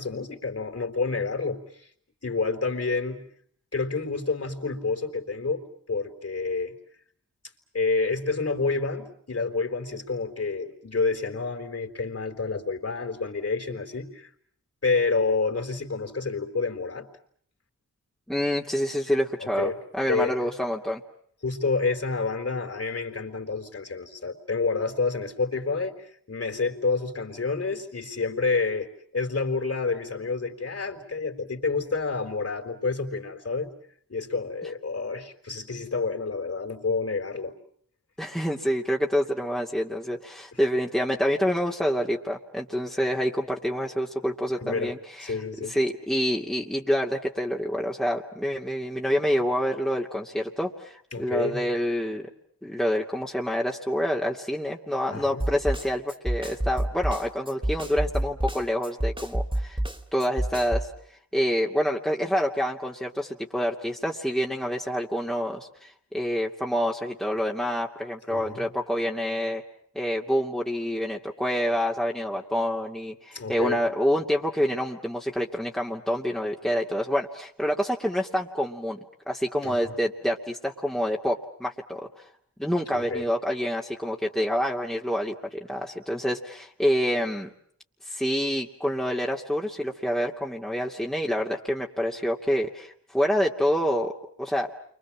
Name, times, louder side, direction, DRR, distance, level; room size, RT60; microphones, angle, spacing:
voice 1, 0.0-1.6 2.2-3.3 3.7-6.7 7.7-14.3 14.8-17.1 19.4-19.8 20.1-20.5 21.4-28.9 29.1-33.7 34.1-37.5 40.5-40.6 44.6-45.8 51.1-51.7 55.1-55.4 68.3-68.6 73.3-73.8 79.6-80.0 82.9-83.3, left 4 dB, 45° left, 6 dB, 4.3 m, -29 dB
voice 2, 18.3-21.0 34.6-34.7 38.2-45.3 45.7-52.3 52.6-59.8 60.1-60.9 61.3-69.6 69.9-79.0 79.3-82.1 82.6-87.5 88.0-94.1 94.4-94.7, equal, ahead, -2 dB, 2.6 m, -27 dB
Snare drum, 55.4-60.9, right 1 dB, 15° right, 3.1 m, -28 dB
29.5 x 25.0 x 7.5 m, 0.65 s
cardioid pair, 50°, 34 cm